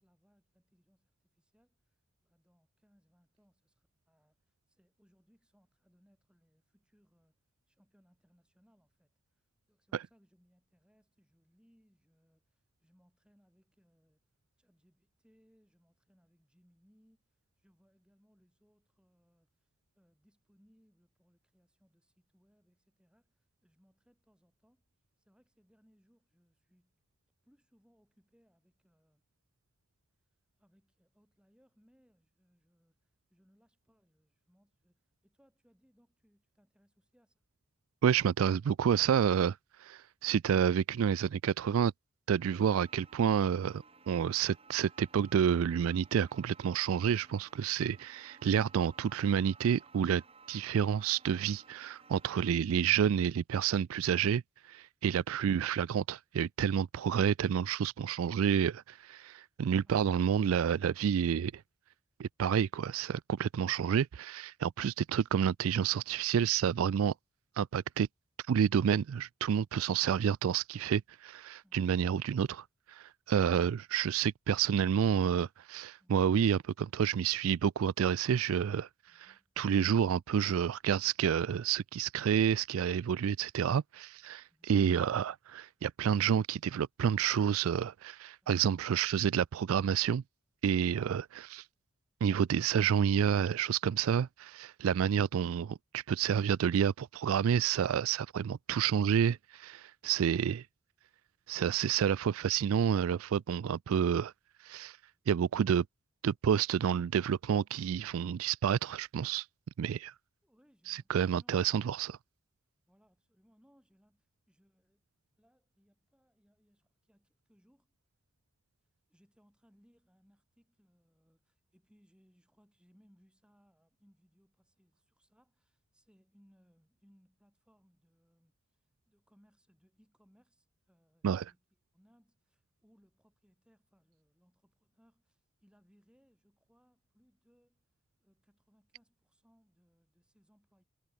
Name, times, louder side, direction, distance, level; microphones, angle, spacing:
voice 1, 0.0-7.4 7.7-14.2 14.6-19.7 20.0-24.9 25.2-27.0 27.4-29.2 30.6-37.4 59.8-60.3 71.6-72.0 76.0-76.3 79.1-79.5 84.4-84.8 110.4-111.9 112.9-115.0 115.4-117.9 119.1-131.6 131.9-137.8 138.2-140.8, equal, 5° right, 6.9 m, -70 dB
voice 2, 38.0-39.6 39.8-41.9 42.3-50.2 50.5-54.4 54.7-61.6 62.2-67.1 67.6-68.1 68.5-78.9 79.2-79.3 79.6-90.2 90.6-91.6 92.2-100.6 101.5-104.3 104.6-105.0 105.3-105.8 106.2-109.5 109.8-110.1 110.9-112.2 131.2-131.4, right 8 dB, 85° right, 0.3 m, -29 dB
sound 1, 42.4-52.5, right 4 dB, 25° right, 6.1 m, -58 dB
head